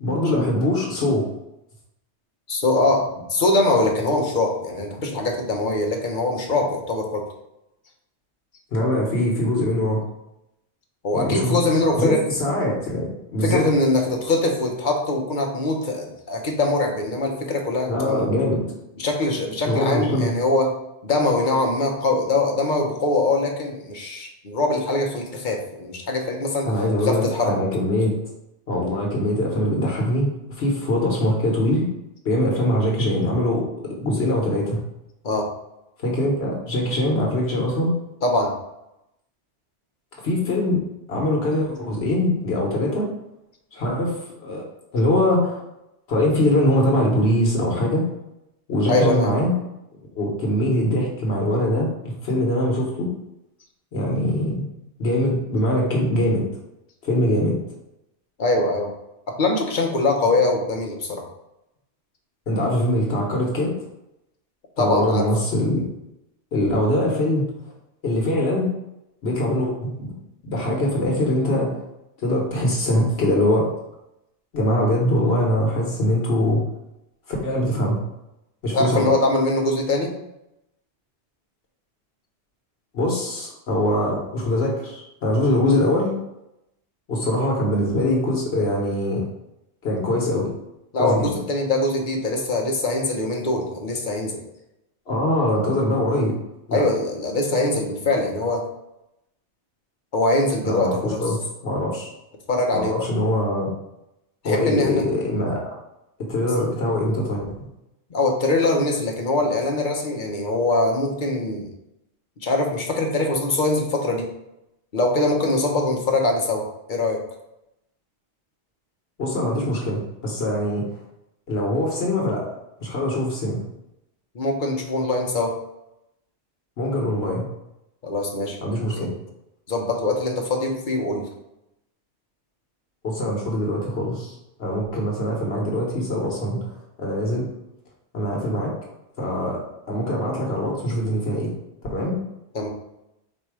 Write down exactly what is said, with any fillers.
برضه ما بحبوش سو. سو اه سو دموي، لكن هو مش رعب يعني، ما بحبش الحاجات الدمويه، لكن هو مش رعب يعتبر برضه. لا في في جزء منه. هو اكيد في جزء منه فكره ساعات يعني فكره ان بالذات. انك تتخطف وتتحط وتكون هتموت، اكيد ده مرعب، انما الفكره كلها لا لا انت جامد. بشكل بشكل جامد عام يعني، جدا. هو دموي نوعا ما، قو- ده- دموي بقوه اه، لكن مش الرعب اللي حاجه يخليك تخاف يعني، مش حاجه تخليك مثلا انا عايز اقول تخاف لك تتحرك. على كميه، والله كميه الافلام اللي بتضحكني، في في واد اسمر كده طويل بيعمل افلام مع جاكي شان، عملوا جزئين او ثلاثه. اه فاكر انت جاكي شان؟ عارف جاكي شان اصلا؟ طبعا. في فيلم عملوا كذا جزئين او ثلاثه، مش عارف آه، اللي هو طالعين فيه تقريبا ان هو تبع البوليس او حاجه، وجاكي ايوه شان انا معاه. وكميه الضحك مع الولد ده، الفيلم ده انا شفته يعني، جامد بمعنى الكلمه، جامد، فيلم جامد. ايوه ايوه، افلام جاكي شان كلها قويه وجميله بصراحه. انت عارف الفيلم بتاع كارت كات، بتاع اللي هو طبعا عارف. الممثل ال- او ده بقى الفيلم اللي فعلا بيطلع منه بحاجه في الاخر انت تقدر تحسها كده، اللي هو يا جماعه بجد والله انا حاسس ان انتوا فعلا بتفهموا، مش تعرف ان هو بتهزروا. اتعمل منه جزء تاني؟ بص هو مش متذكر، انا شفت الجزء الاول، والصراحه كان بالنسبه لي جزء يعني كان كويس قوي، لا هو كويس الجزء جدا. التاني ده جزء جديد، ده لسه لسه هينزل اليومين دول، لسه هينزل. اه انت قصدك بقى قريب؟ لا ايوه ده ده لسه هينزل بالفعل يعني، هو هو هينزل لا ما دلوقتي اعرفوش خلاص. خالص، ما اعرفش. اتفرج ما عليه. اعرفش ان هو هو تحب ان احنا، ايه ما التريلر بتاعه امتى طيب؟ او التريلر نزل لكن هو الاعلان الرسمي يعني هو ممكن، مش عارف مش فاكر التاريخ، بس هو هينزل الفتره دي. لو كده ممكن نظبط ونتفرج عليه سوا، ايه رايك؟ بص انا ما عنديش مشكله، بس يعني لو هو في سينما فلا، مش حابب اشوفه في السينما. ممكن نشوفه اونلاين سوا. ممكن اونلاين. خلاص ماشي ما عنديش مشكله. اوكي. ظبط الوقت اللي انت فاضي فيه وقول لي. بص انا مش فاضي دلوقتي خالص، انا ممكن مثلا اقفل معاك دلوقتي بسبب اصلا انا نازل، انا هقفل معاك، فممكن ابعت لك على الواتس نشوف الدنيا فيها ايه. تمام. تمام.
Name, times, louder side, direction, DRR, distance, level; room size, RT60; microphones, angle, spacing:
voice 1, 0.0-1.2 8.7-10.0 11.1-13.7 17.9-18.6 19.6-20.3 26.6-28.1 28.7-31.9 32.2-34.8 36.0-37.9 40.2-40.8 41.1-43.1 43.7-44.1 44.4-44.6 44.9-45.6 46.1-48.1 48.7-49.6 50.2-53.1 53.9-54.6 55.0-56.4 57.0-57.6 62.5-63.7 64.8-65.8 66.5-67.5 68.0-68.7 69.2-70.1 70.4-71.8 72.2-73.7 74.5-76.6 77.3-78.0 78.6-79.2 82.9-86.1 87.1-89.2 89.8-90.5 91.0-91.3 95.1-96.4 96.7-96.8 100.6-101.4 101.6-102.1 102.7-103.7 104.4-105.7 106.2-107.6 119.2-120.8 121.5-122.5 122.8-123.6 126.8-127.5 128.6-129.1 133.0-136.7 137.0-137.5 138.1-138.8 139.2-141.5 141.9-142.2, left 1 dB, 65° left, -2 dB, 1.2 m, -22 dB
voice 2, 2.5-3.0 3.3-7.2 11.0-12.2 13.4-18.3 19.0-20.8 21.0-26.7 27.0-27.6 35.2-35.5 38.2-38.5 48.9-49.3 58.4-58.9 59.4-61.2 64.8-65.3 78.7-80.1 90.9-94.4 96.7-98.6 100.1-101.2 102.5-103.1 104.4-105.1 108.1-111.7 112.4-114.2 114.9-117.2 124.3-125.5 128.0-128.6 128.9-129.1 129.7-131.3 142.5-142.7, left 2 dB, 50° left, 1 dB, 0.9 m, -22 dB
4.2 x 2.6 x 4.7 m, 0.87 s
omnidirectional pair, 1.2 m